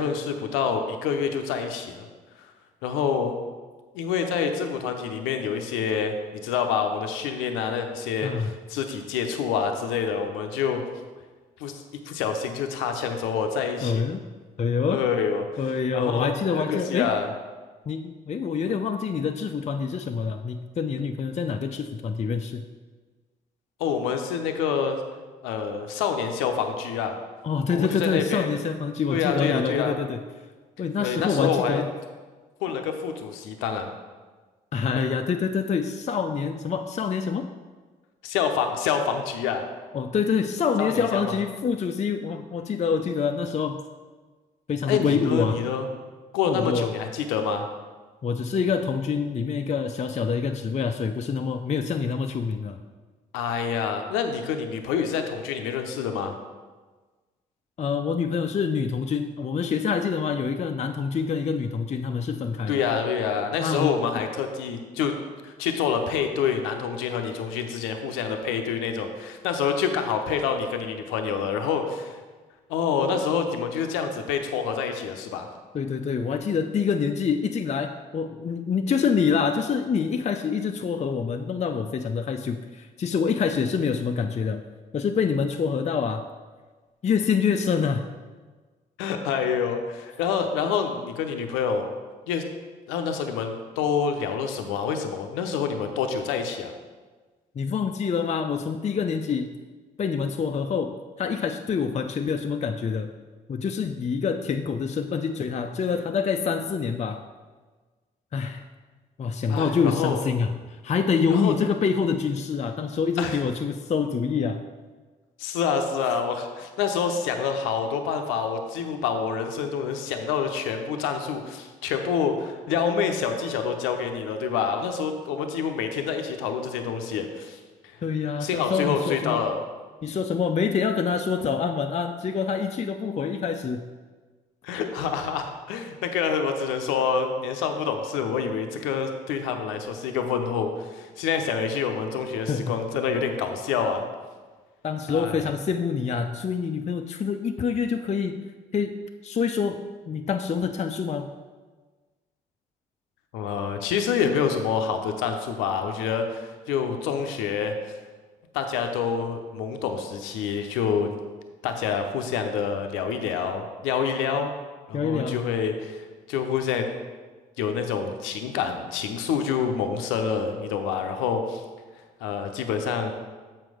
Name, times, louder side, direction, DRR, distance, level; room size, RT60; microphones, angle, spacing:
voice 1, 0.0-2.1 2.4-2.5 2.8-3.4 3.9-6.1 6.4-10.8 11.6-11.7 12.1-14.0 14.9-15.4 15.9-17.3 18.7-18.8 23.8-25.0 25.4-27.2 27.7-28.5 29.1-30.0 31.0-31.8 32.6-33.9 38.2-39.7 40.8-41.4 44.9-45.9 46.3-47.7 53.3-56.3 62.7-65.2 65.4-72.2 72.7-75.5 89.0-91.9 92.3-92.4 92.9-96.7 109.5-110.2 111.3-111.6 113.2-113.4 115.4-128.0 128.4-129.6 134.6-144.0 145.1-145.4 153.3-158.0 158.5-161.1 161.6-164.5 164.9-166.9 167.6-171.6 172.2-173.1, left 6 dB, 75° left, 6 dB, 0.6 m, -27 dB
voice 2, 13.8-14.2 14.6-15.1 15.6-17.1 17.9-22.6 27.4-30.2 30.8-31.9 34.7-37.5 39.9-43.8 44.7-45.6 46.5-46.9 48.2-52.8 57.8-62.8 63.6-64.0 75.7-84.6 84.9-86.3 87.0-88.1 97.6-99.6 100.0-103.1 103.5-107.2 108.3-108.6 109.2-110.6 110.8-114.6 128.0-129.4 130.0-133.9 142.5-142.8 144.8-148.4 148.7-149.0 149.2-149.8 150.1-151.3 164.9-165.4, left 6 dB, 35° left, 6 dB, 0.5 m, -26 dB
7.6 x 4.5 x 4.9 m, 1.4 s
hypercardioid pair, 45°, 21 cm